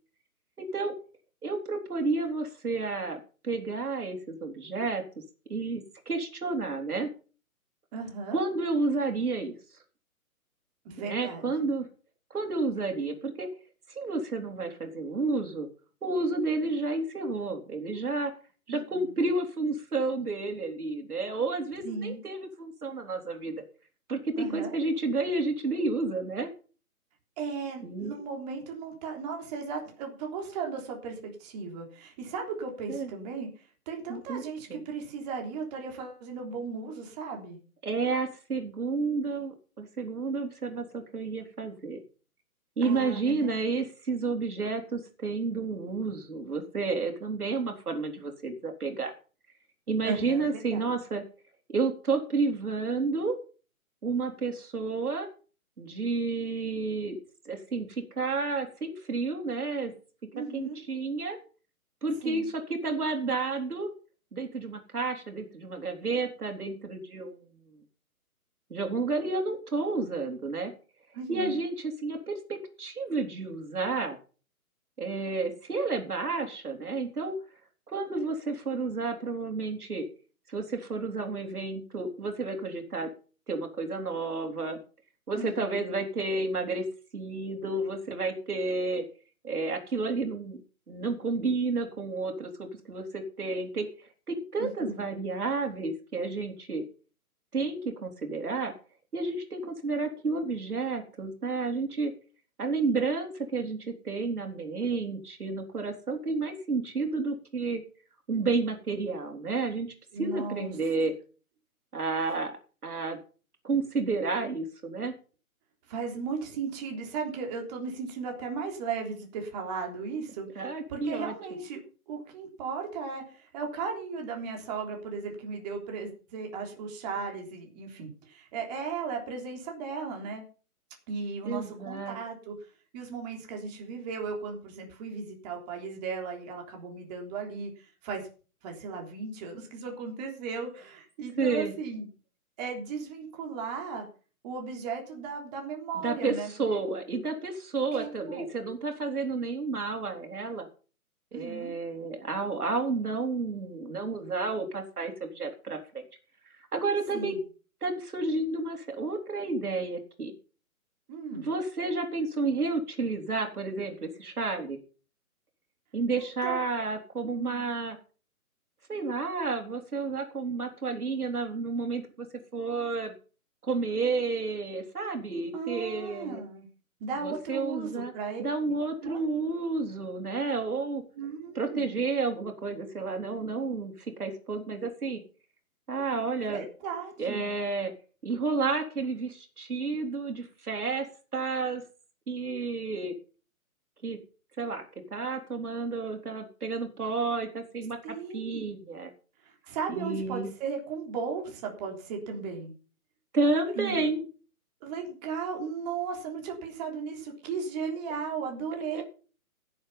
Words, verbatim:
Então, eu proporia você a pegar esses objetos e se questionar, né? Aham. Quando eu usaria isso? Né? Verdade. Quando quando eu usaria? Porque se você não vai fazer uso, o uso dele já encerrou, ele já já cumpriu a função dele ali, né, ou às vezes nem Sim. teve função na nossa vida, porque tem coisa que a Aham. gente ganha e a gente nem usa, né. É, no E momento não tá nossa, exato, eu tô gostando da sua perspectiva. E sabe o que eu penso É. também? Tem tanta Então o gente que quê? precisaria ou estaria fazendo bom uso, sabe? É a segunda a segunda observação que eu ia fazer. Ah, Imagina é. esses objetos tendo um uso, você também é uma forma de você desapegar. Aham, Imagina assim: verdade. "Nossa, eu tô privando uma pessoa de, assim, ficar sem frio, né, ficar Uhum. quentinha, porque isso Sim. aqui tá guardado dentro de uma caixa, dentro de uma gaveta, dentro de um de algum lugar e eu não tô usando, né". E a Uhum. gente, assim, a perspectiva de usar, eh, se ela é baixa, né, então quando você for usar, provavelmente, se você for usar um evento, você vai cogitar ter uma coisa nova, você talvez Uhum. vai ter emagrecido, você vai ter, eh, aquilo ali não não combina com outras roupas que você tem, tem tem tantas Uhum. variáveis que a gente tem que considerar, e a gente tem que considerar que objetos, né, a gente a lembrança que a gente tem na mente, no coração, tem mais sentido do que um bem material, né, a gente precisa Nossa. aprender a a considerar isso, né. Faz muito sentido. E sabe que eu eu tô me sentindo até mais leve de ter falado isso, Ah, porque que ótimo. realmente o que importa é é o carinho da minha sogra, por exemplo, que me deu o prese acho o Charles e enfim. É é ela, é a presença dela, né. E o nosso Exato. contato, e os momentos que a gente viveu. Eu quando, por exemplo, fui visitar o país dela e ela acabou me dando ali, faz faz, sei lá, vinte anos que isso aconteceu. Então Sei. assim, é desvincular o objeto da da Da memória, né, porque pessoa, e da pessoa também, É. você não tá fazendo nenhum mal a ela, Uhum. eh, ao ao não não usar ou passar esse objeto pra frente. Agora também Sim. tá me surgindo uma se outra ideia aqui. Hum. Você já pensou em reutilizar, por exemplo, esse Charlie? Em Então deixar como hum. uma sei lá, você usar como uma toalhinha na no momento que você for comer, sabe, ter Ah, dá você outro uso usar pra ele, dar um outro né. uso, né, ou Hum. proteger alguma coisa, sei lá, não não ficar exposto, mas assim, ah, olha, Verdade. eh, enrolar aquele vestido de festas que que, sei lá, que tá tomando tá pegando pó e tá sem uma Sim. capinha, Sabe onde pode e ser? Com bolsa pode ser também. E Também. legal, nossa, não tinha pensado nisso, que genial, adorei.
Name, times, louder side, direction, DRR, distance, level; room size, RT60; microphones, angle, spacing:
voice 1, 0.6-0.9 1.4-5.0 5.5-7.1 8.3-9.5 11.0-11.9 12.3-13.5 13.9-15.7 16.0-18.3 18.7-23.6 24.1-26.5 27.8-28.2 32.9-33.1 34.1-34.4 34.7-34.8 37.8-42.0 42.8-49.1 49.9-51.2 51.7-53.3 54.0-55.3 55.8-57.2 57.5-59.9 60.5-61.4 62.0-62.4 62.8-63.9 64.3-67.4 68.7-70.7 71.3-74.2 75.0-77.3 77.9-80.0 80.5-83.1 83.5-84.8 85.3-86.8 87.1-89.0 89.4-90.6 90.9-96.8 97.5-98.7 99.1-102.1 102.6-107.8 108.3-109.9 110.2-111.1 111.9-112.6 112.8-113.2 113.6-115.1 120.6-121.3 131.4-132.2 141.4-141.7 146.0-146.3 146.6-150.7 151.3-156.0 156.5-157.4 157.8-160.3 161.3-164.8 165.9-168.0 168.9-172.3 172.5-173.1 173.6-176.4 177.2-178.1 178.4-181.0 181.6-183.9 184.2-185.2 185.9-186.6 187.2-187.9 188.2-191.1 191.3-191.8 192.3-193.1 194.0-194.2 194.6-194.8 195.1-198.0 198.3-199.1 199.9-200.5 203.3-204.2 208.9-209.0, right 3 dB, 80° right, 4 dB, 3.9 m, -31 dB
voice 2, 7.9-8.4 10.9-11.5 18.7-19.1 21.8-22.2 24.4-24.8 27.4-37.6 42.8-43.6 50.0-50.9 60.3-60.8 62.2-62.5 71.1-71.6 85.3-85.9 94.6-95.0 110.1-110.7 115.9-130.4 131.1-132.6 132.9-138.3 138.6-142.1 142.6-144.1 144.4-146.5 147.9-148.5 151.3-151.7 157.1-157.4 161.1-161.5 166.2-166.7 167.4-167.7 175.5-176.7 177.0-179.2 181.2-182.0 186.4-187.5 198.0-198.7 199.4-202.7 203.7-204.1 204.8-209.0, right 5 dB, 30° right, 2 dB, 3.5 m, -36 dB
17.0 x 7.8 x 5.6 m, 0.37 s
hypercardioid pair, 150°, 44 cm